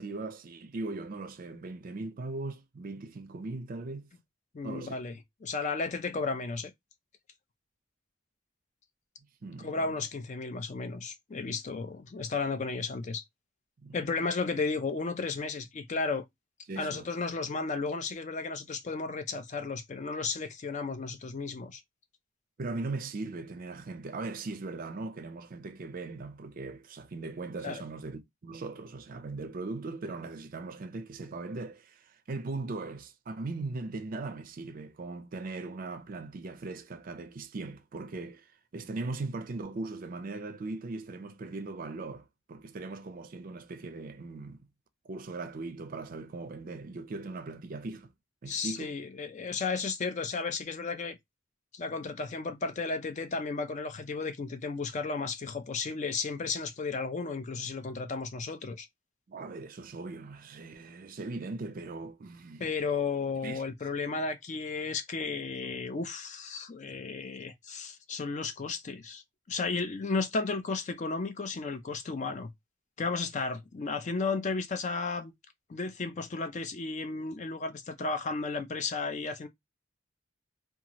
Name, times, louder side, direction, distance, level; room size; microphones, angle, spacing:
voice 1, 0.0-4.1 4.6-5.0 9.4-10.0 13.8-14.0 16.7-17.1 22.6-38.5 38.7-44.7 45.0-48.1 48.4-48.9 59.3-62.7 63.4-63.6, right 3 dB, 45° right, 0.4 m, -39 dB
voice 2, 4.5-5.2 5.4-6.7 9.6-13.2 13.9-16.2 16.8-21.8 27.6-27.8 48.5-51.2 51.7-58.9 62.6-69.2 69.5-72.5 73.0-75.3 75.7-79.5, left 4 dB, 35° left, 0.4 m, -33 dB
2.7 x 2.3 x 2.9 m
head